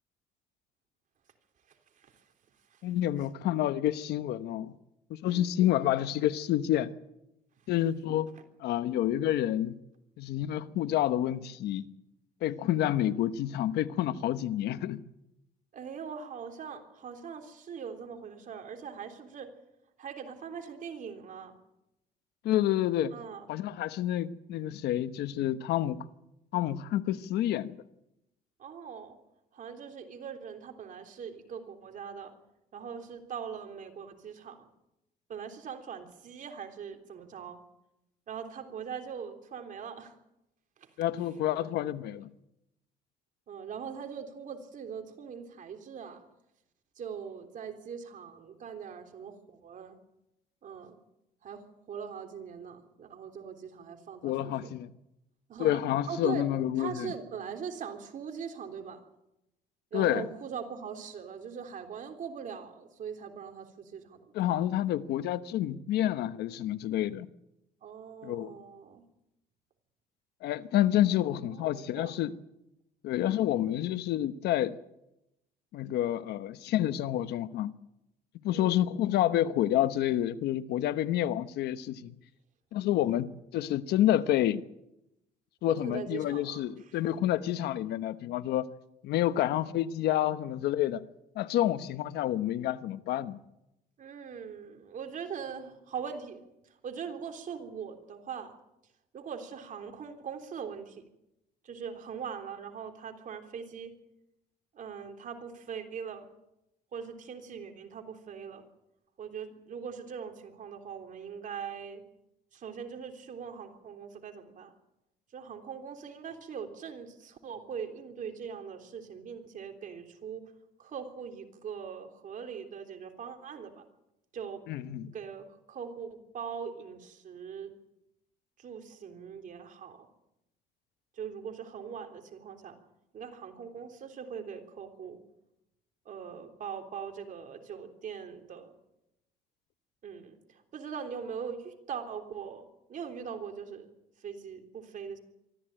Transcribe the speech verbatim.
哎，你有没有看到一个新闻哦？不说是新闻吧，就是一个事件，就是说，呃，有一个人就是因为护照的问题被困在美国机场，被困了好几年。哎，我好像好像是有这么回事儿，而且还是不是还给他翻拍成电影了？对对对对，好嗯，像还是那那个谁，就是汤姆汤姆汉克斯演的。哦，好像就是一个人，他本来是一个国家的，然后是到了美国机场，本来是想转机还是怎么着，然后他国家就突然没了。对啊，突国家突然就没了。嗯，然后他就通过自己的聪明才智啊，就在机场干点儿什么活儿，嗯，还活了好几年呢。然后最后机场还放他活了出去。好几年。对，好像哦哦，是有那么个对，他故事。是本来是想出机场对吧？然后对，护照不好使了，就是海关过不了，所以才不让他出机场的嘛。这好像是他的国家政变了还是什么之类的。就哦，哎，但但是我很好奇，要是对，要是我们就是在那个呃现实生活中哈，就不说是护照被毁掉之类的，或者是国家被灭亡之类的事情，要是我们就是真的被说什困在机么意外，就是场了。对被困在机场里面的，比方说没有赶上飞机啊什么之类的，那这种情况下我们应该怎么办呢？嗯，我觉得好问题。我觉得如果是我的话，如果是航空公司的问题，就是很晚了，然后他突然飞机，嗯，它不飞了，或者是天气原因它不飞了，我觉得如果是这种情况的话，我们应该首先就是去问航空公司该怎么办。就是航空公司应该是有政策会应对这样的事情，并且给出客户一个合理的解决方案的吧。就嗯嗯。给客户包饮食、住行也好，就如果是很晚的情况下，应该航空公司是会给客户呃包包这个酒店的。嗯，不知道你有没有遇到过？你有遇到过就是飞机不飞的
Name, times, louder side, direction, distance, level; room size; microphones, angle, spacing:
voice 1, 2.8-4.7 5.1-6.9 7.7-8.3 8.6-9.8 10.2-11.8 12.4-15.0 22.4-23.1 23.5-26.0 26.5-27.8 41.0-42.3 54.2-54.9 55.6-57.1 59.9-60.3 64.3-67.3 68.2-68.5 70.4-72.4 73.0-74.8 75.7-77.7 78.4-82.1 82.7-84.6 85.6-88.7 89.0-91.0 91.3-93.4 124.7-125.1, left 12 dB, 80° left, 1.1 m, -29 dB
voice 2, 15.7-19.5 20.0-21.6 23.1-23.5 28.6-29.2 29.5-32.3 32.7-34.7 35.3-37.6 38.3-40.1 40.8-40.9 41.5-41.9 43.5-46.2 47.0-50.0 50.6-51.0 51.4-51.6 51.9-54.3 54.6-54.7 55.5-56.5 56.8-59.0 59.9-64.4 67.8-69.0 71.5-72.2 78.5-78.8 85.7-87.0 94.0-98.5 99.1-101.0 101.6-103.9 104.7-106.3 106.9-108.6 109.2-112.0 112.5-114.7 115.3-120.4 120.8-123.8 124.3-124.6 125.1-127.7 128.6-130.0 131.1-132.8 133.1-135.2 136.1-138.7 140.0-143.9 144.2-145.2, right 7 dB, 50° right, 3.5 m, -41 dB
24.0 x 14.5 x 8.9 m
cardioid pair, 110°, 17 cm